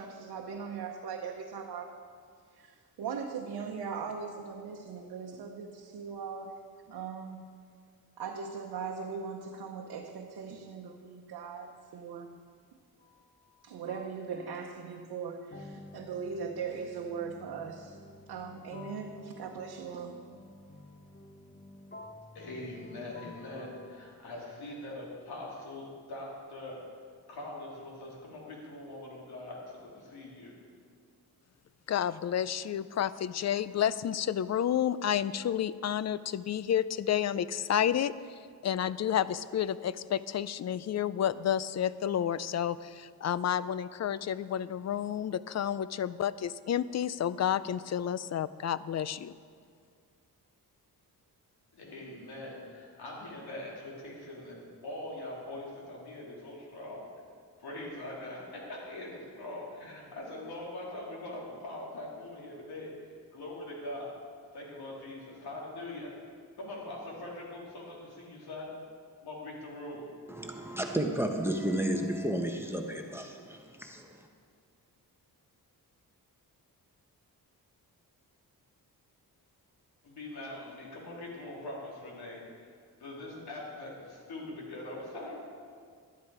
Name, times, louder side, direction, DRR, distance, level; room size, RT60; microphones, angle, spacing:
voice 1, 0.0-1.9 2.5-6.6 6.9-7.5 8.2-12.3 13.6-18.0 18.3-20.2, right 6 dB, 80° right, 1 dB, 1.0 m, -39 dB
sound 1, 13.0-13.2 13.9-24.1, left 2 dB, 25° left, 1.1 m, -50 dB
voice 2, 22.3-26.8 27.3-30.5 51.7-57.0 57.6-64.1 64.5-66.1 66.6-68.7 69.2-70.0 80.0-82.7 83.0-85.5, left 1 dB, 85° left, -3 dB, 3.2 m, -42 dB
voice 3, 31.9-38.1 38.6-49.3, left 9 dB, 45° left, 17 dB, 0.4 m, -30 dB
voice 4, 70.3-74.2, right 1 dB, 5° right, 2 dB, 1.1 m, -32 dB
12.5 x 11.5 x 4.8 m, 2.1 s
cardioid pair, 95°, 37 cm